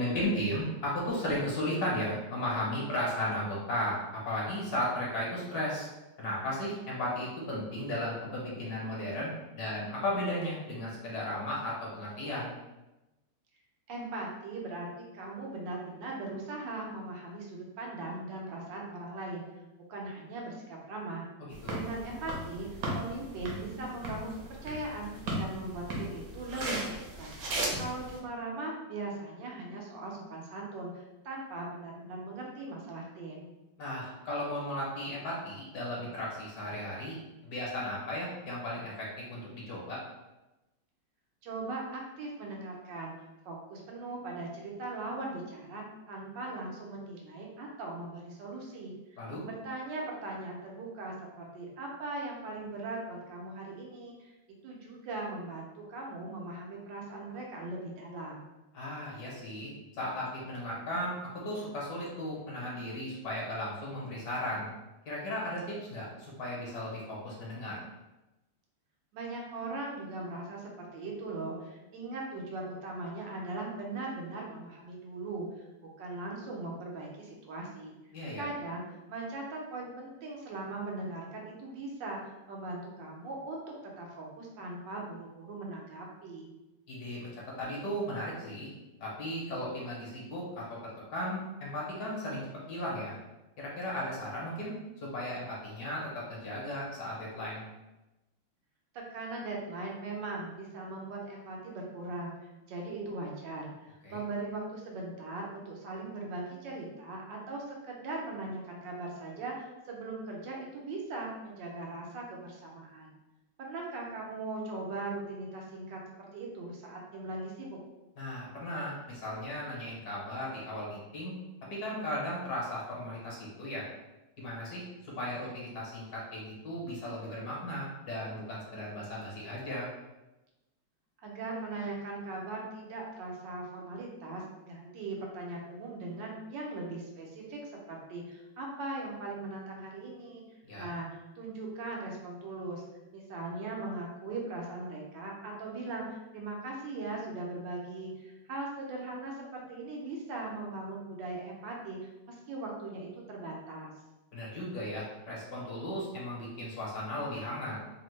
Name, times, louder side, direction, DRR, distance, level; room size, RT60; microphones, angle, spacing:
voice 1, 0.0-5.9 6.2-12.5 21.6-21.8 33.8-37.2 37.4-40.0 49.2-49.4 58.7-64.7 65.0-67.8 78.1-78.4 86.9-88.7 89.0-90.8 91.1-93.1 93.6-94.8 95.0-97.6 104.0-104.2 118.2-121.3 121.7-123.9 124.4-124.9 125.1-129.9 140.6-140.9 154.3-157.8, left 1 dB, 65° left, -4 dB, 1.4 m, -35 dB
voice 2, 13.9-14.9 15.1-19.4 19.9-21.2 21.7-22.7 22.9-24.3 24.6-25.1 25.4-27.4 27.8-33.5 41.4-54.3 54.6-58.4 69.1-75.7 76.0-77.9 78.3-78.8 79.1-86.6 98.9-102.4 102.7-113.1 113.6-117.8 131.2-140.4 140.7-142.8 143.1-153.9, right 2 dB, 90° right, -1 dB, 1.4 m, -39 dB
sound 1, 21.5-28.2, right 1 dB, 65° right, 1.0 m, -37 dB
3.5 x 2.0 x 3.1 m, 1.0 s
omnidirectional pair, 1.9 m